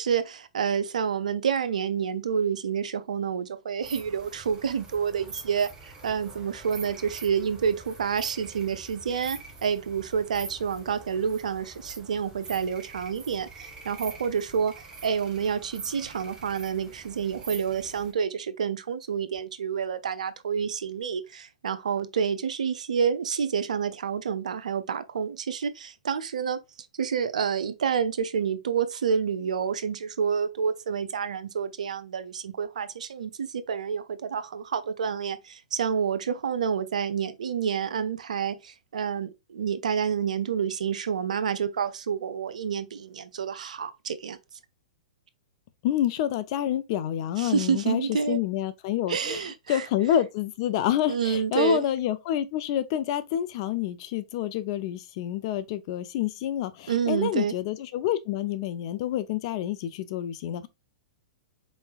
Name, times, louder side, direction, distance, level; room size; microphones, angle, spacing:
voice 1, 0.0-26.6 27.0-44.4 47.4-48.4 49.1-49.9 51.1-51.8 56.9-57.5, right 7 dB, 80° right, 0.5 m, -28 dB
sound 1, 3.8-18.1, right 3 dB, 20° right, 1.1 m, -44 dB
voice 2, 45.8-49.4 49.7-60.7, left 11 dB, 50° left, 0.5 m, -28 dB
4.4 x 3.2 x 2.4 m
hypercardioid pair, 120°, 4 cm